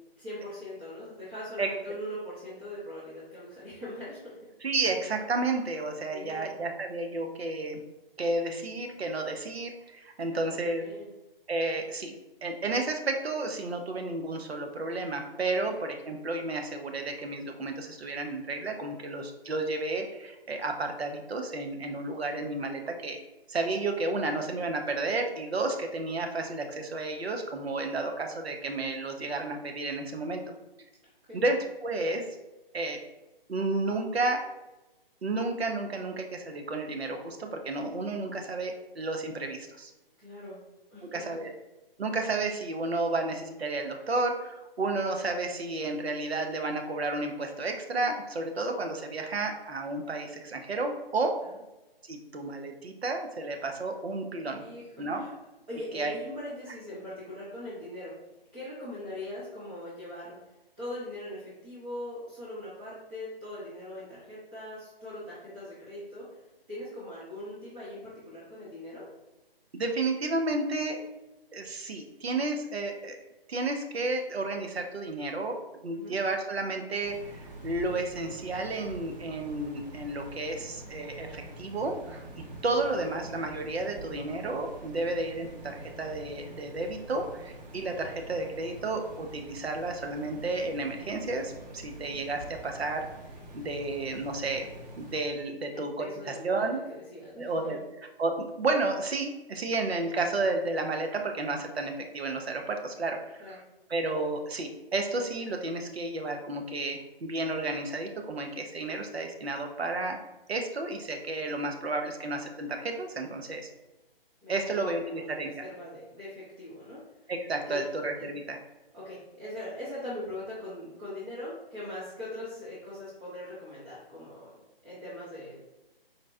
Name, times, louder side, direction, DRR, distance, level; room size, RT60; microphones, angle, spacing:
voice 1, 0.2-4.4 6.1-6.5 10.8-11.1 15.5-15.7 31.3-31.4 40.2-40.6 40.9-41.4 54.6-54.8 55.2-55.3 55.7-58.1 58.5-60.4 60.8-66.3 66.7-69.1 75.9-76.2 84.9-85.1 95.7-97.7 103.4-103.6 114.4-117.0 117.7-117.8 118.2-118.3 118.9-124.5 124.8-125.6, left 1 dB, 10° right, -10 dB, 0.5 m, -41 dB
voice 2, 4.6-7.8 8.2-10.8 11.5-12.1 12.4-23.2 23.5-30.4 31.3-32.3 32.7-33.0 33.5-34.5 35.2-39.9 41.1-41.5 42.0-51.4 52.0-54.6 55.0-55.2 55.9-56.1 69.7-71.0 71.5-73.2 73.5-75.6 75.8-93.1 93.5-94.7 95.0-96.8 97.4-97.8 98.2-103.6 103.9-110.2 110.5-113.7 114.5-115.5 117.3-118.6, right 2 dB, 85° right, 4 dB, 0.7 m, -32 dB
sound 1, 77.0-95.2, right 1 dB, 45° right, 0.9 m, -46 dB
4.0 x 2.1 x 3.4 m, 1.1 s
figure-of-eight pair, 145°, 30 cm